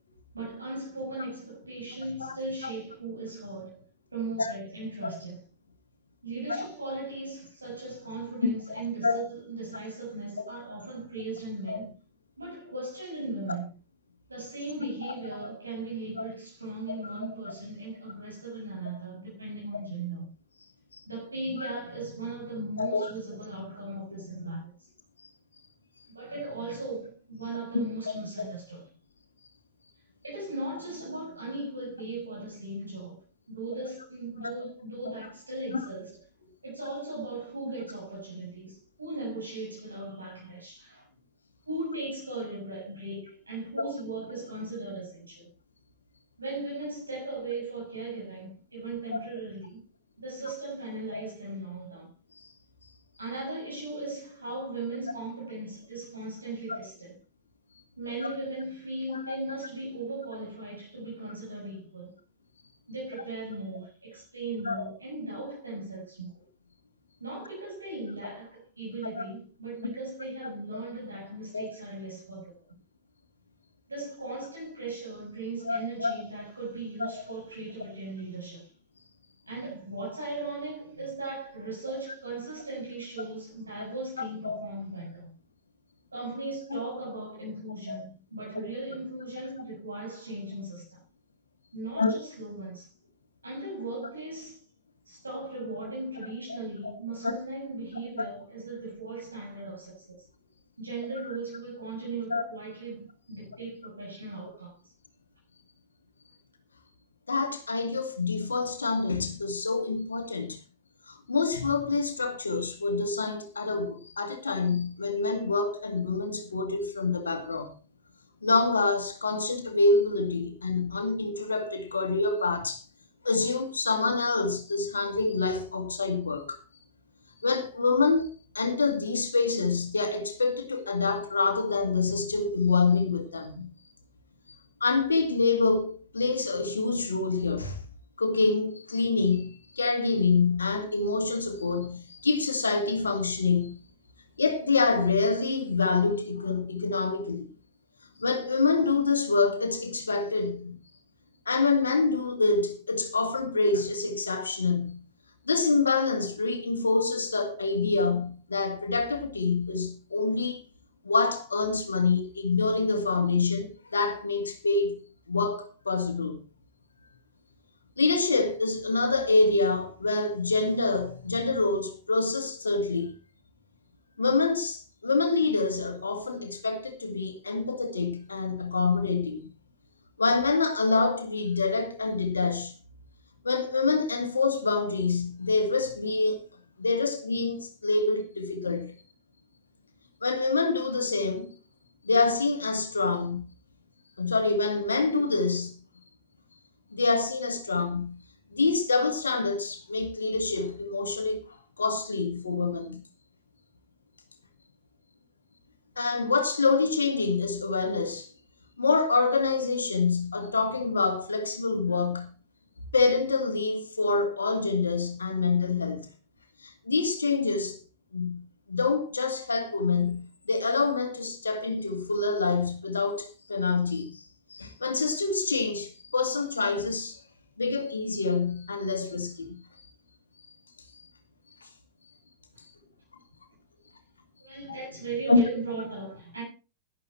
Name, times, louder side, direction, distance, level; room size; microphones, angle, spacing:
voice 1, 0.3-3.8 4.1-5.4 6.2-11.9 12.4-13.7 14.3-20.2 21.1-24.7 26.1-28.8 30.2-33.2 33.5-36.2 36.6-41.1 41.7-45.5 46.4-49.8 50.2-52.1 53.2-57.2 58.0-62.2 62.9-66.3 67.2-72.5 73.9-78.7 79.5-85.3 86.1-91.0 91.7-92.9 93.4-94.6 95.1-100.2 100.8-104.7 234.4-236.4, right 2 dB, 80° right, 7.1 m, -37 dB
voice 2, 75.6-76.2 77.0-77.1 84.4-84.6 86.7-86.8 87.9-88.0 92.0-92.1 96.5-96.6 98.2-98.3 102.3-102.5 107.3-110.6 111.1-117.7 118.4-122.8 123.2-126.6 127.4-128.3 128.5-133.7 134.8-137.8 138.2-143.8 144.4-147.5 148.2-150.8 151.5-155.0 155.5-160.6 161.0-165.0 165.3-166.4 168.0-173.1 174.2-179.5 180.2-182.7 183.4-186.4 186.8-188.9 190.2-191.5 192.0-193.5 194.2-195.7 196.9-198.2 198.5-201.4 201.8-203.0 206.0-208.3 208.8-212.3 212.9-216.1 216.6-217.8 218.1-224.2 224.5-227.2 227.6-229.6 235.3-235.4, left 4 dB, 75° left, 2.1 m, -26 dB
12.5 x 11.5 x 4.4 m
figure-of-eight pair, 90°, 0 cm